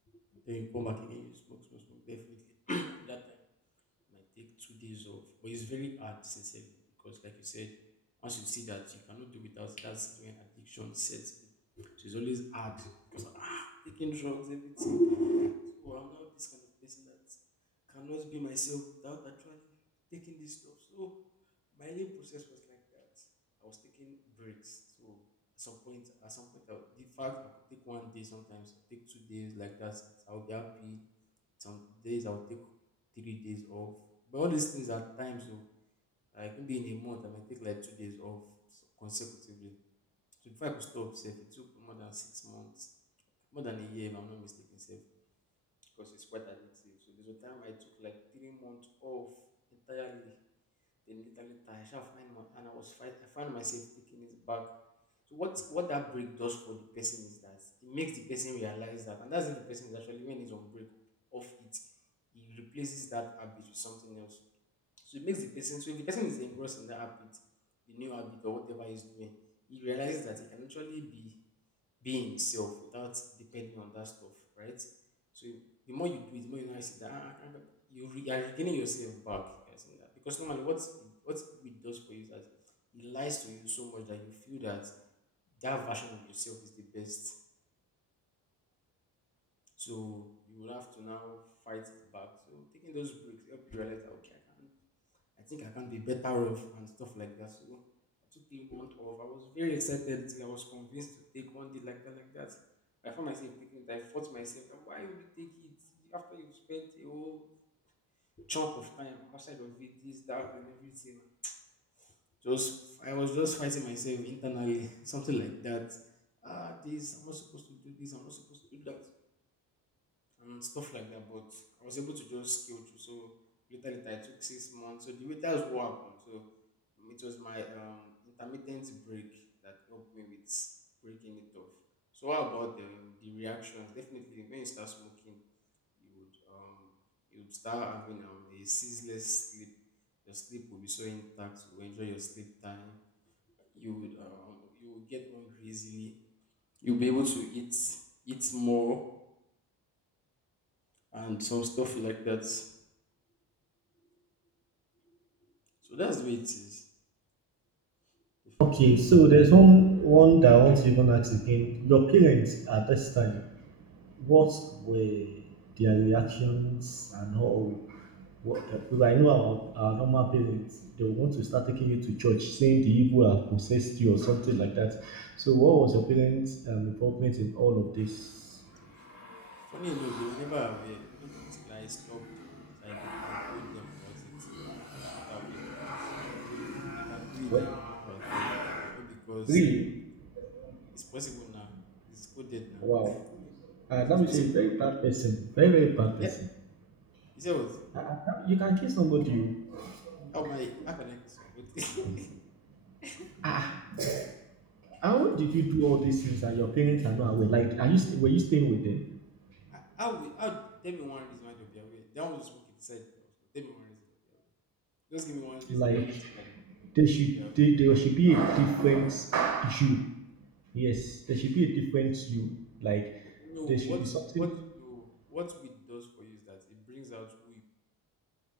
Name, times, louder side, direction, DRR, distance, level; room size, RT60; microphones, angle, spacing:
voice 1, 0.5-2.4 2.7-3.4 4.1-6.7 7.0-7.7 8.2-11.2 11.8-13.7 14.0-17.2 17.9-19.7 20.1-21.1 21.8-23.0 23.6-25.2 25.6-27.5 27.9-28.7 29.1-30.0 30.3-31.0 31.6-32.6 33.2-33.9 34.3-35.6 36.3-38.4 38.7-39.7 40.4-42.9 43.5-45.0 46.0-49.3 49.9-50.3 51.1-53.8 54.1-54.7 55.3-60.9 61.3-61.7 62.3-64.4 65.0-67.3 67.9-69.3 69.7-71.3 72.0-73.2 73.5-74.3 74.6-74.9 75.3-75.6 75.9-77.6 77.9-82.4 82.9-84.8 85.6-87.3 89.8-91.4 91.7-91.8 92.1-94.7 95.5-97.8 98.3-102.6 103.0-107.4 108.4-111.5 112.4-115.8 116.4-119.1 120.4-123.3 123.7-126.4 127.0-128.1 128.4-130.7 131.0-131.7 132.2-135.4 136.0-136.9 137.3-139.7 140.3-143.0 143.8-146.1 146.8-148.0 148.3-149.0 151.1-152.6 155.9-156.8 158.5-158.6 179.7-182.3 182.8-184.3 184.7-186.1 186.9-188.5 188.9-189.6 190.9-191.7 192.1-193.1 194.3-194.7 196.2-196.3 197.4-197.8 200.3-202.3 203.0-203.3 203.6-203.7 204.9-205.0 209.7-213.0 213.5-214.0 215.1-216.5 217.3-217.6 223.4-224.0 224.4-227.6, left 1 dB, 20° left, 4 dB, 0.4 m, -40 dB
voice 2, 158.6-163.4 164.2-165.4 165.8-170.6 171.0-178.6 187.1-187.2 187.5-187.6 189.5-189.8 190.4-190.8 192.8-193.4 193.9-196.2 198.1-200.3 203.4-204.3 205.0-209.0 215.7-216.5 216.9-220.0 220.7-222.5 222.8-223.2 223.7-223.9 224.4-224.5, right 5 dB, 45° right, 5 dB, 0.5 m, -24 dB
sound 1, 178.0-188.9, left 1 dB, 55° left, 1.6 m, -42 dB
6.4 x 3.3 x 4.9 m, 0.87 s
cardioid pair, 115°, 41 cm